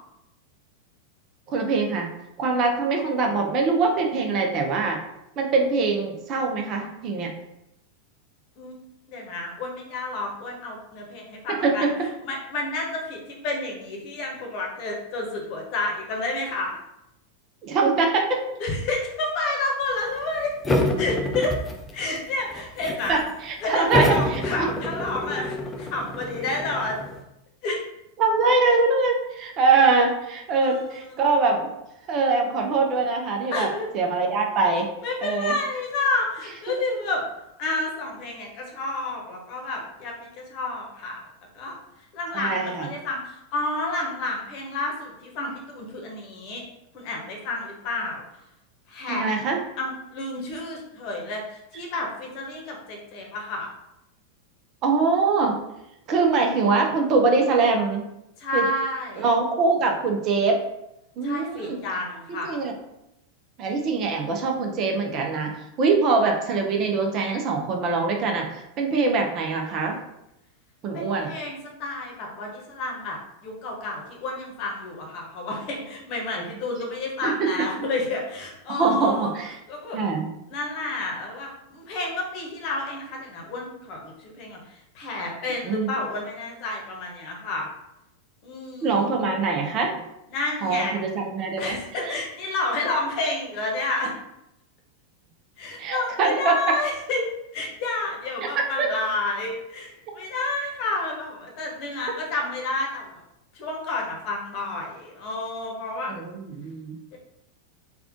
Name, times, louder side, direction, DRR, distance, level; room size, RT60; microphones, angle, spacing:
voice 1, 1.5-2.1 2.4-5.0 5.4-7.3 11.5-11.9 17.6-18.4 23.1-24.7 28.2-31.6 32.1-33.7 33.9-34.9 35.2-35.5 42.3-42.9 49.1-49.6 54.8-55.6 56.1-58.0 58.5-58.7 59.2-60.6 61.2-61.8 62.4-62.7 63.6-65.5 65.8-70.0 70.8-71.3 77.2-77.5 78.7-79.6 79.9-80.2 85.6-85.9 88.8-90.0 90.6-91.8 92.1-92.2 95.8-96.6 98.8-98.9 106.1-107.0, right 4 dB, 35° right, 2 dB, 0.6 m, -23 dB
voice 2, 9.1-16.8 18.6-20.5 21.0-21.6 21.9-23.2 23.6-27.0 27.6-27.8 30.5-31.2 33.5-33.9 35.0-37.2 37.6-41.2 41.5-41.7 42.1-46.6 46.9-48.2 48.9-49.3 49.8-53.7 58.4-59.2 61.2-62.6 70.9-79.3 79.7-80.0 80.5-87.7 88.4-89.2 90.3-91.0 91.6-94.1 95.6-103.2 103.5-106.1 107.1-107.2, left 2 dB, 40° left, 0 dB, 1.0 m, -30 dB
Spoon on Table, 20.6-22.2 22.5-23.2 23.9-27.2, left 1 dB, 15° left, 0.5 m, -27 dB
3.4 x 2.4 x 3.7 m, 0.85 s
figure-of-eight pair, 90°, 0 cm